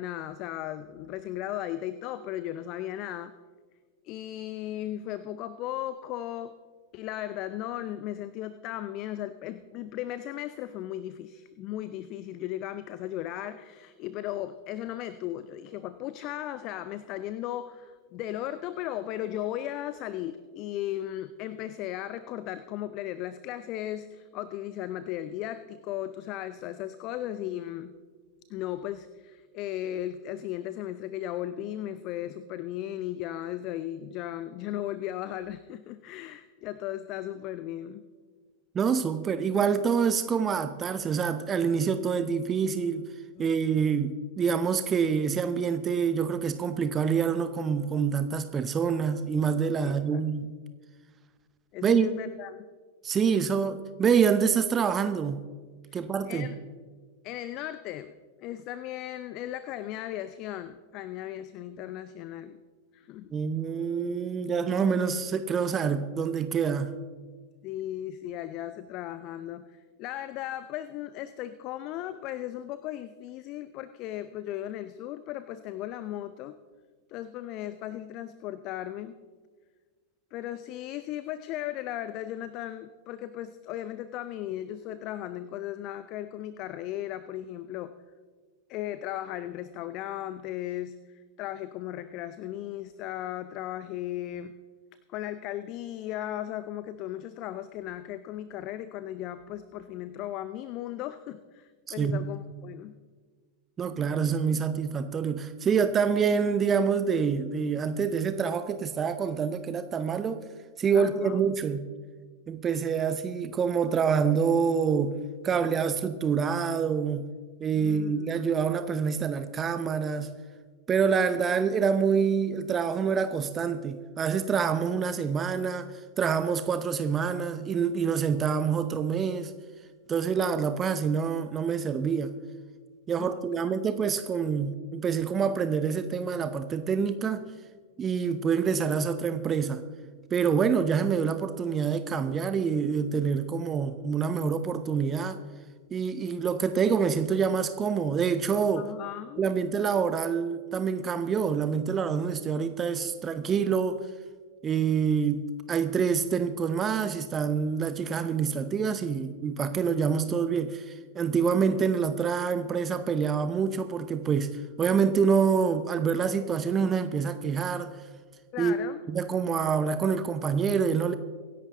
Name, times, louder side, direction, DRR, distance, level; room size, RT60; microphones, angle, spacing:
voice 1, 0.0-3.3 4.0-6.5 6.9-28.0 28.5-38.0 43.4-43.5 49.8-50.2 51.7-52.6 55.9-56.6 57.2-58.1 58.4-62.6 62.9-63.3 67.6-76.6 77.1-79.1 80.3-87.9 88.7-94.5 95.1-102.9 110.9-111.4 117.7-118.3 133.2-133.5 148.8-149.4 168.5-169.0, left 12 dB, 40° left, 13 dB, 0.5 m, -36 dB
voice 2, 38.7-43.1 43.4-50.5 51.8-52.1 53.0-55.4 55.9-56.5 63.3-66.9 102.0-102.3 103.8-110.4 110.8-111.9 112.5-115.2 115.4-117.3 117.6-120.3 120.9-125.9 126.2-129.5 130.1-132.3 133.1-137.4 138.0-139.8 140.3-145.4 145.9-148.9 149.4-154.0 154.6-167.9 168.6-168.8 169.1-171.1, right 6 dB, 25° right, 10 dB, 0.7 m, -26 dB
24.0 x 11.0 x 3.0 m, 1.5 s
figure-of-eight pair, 90°, 0 cm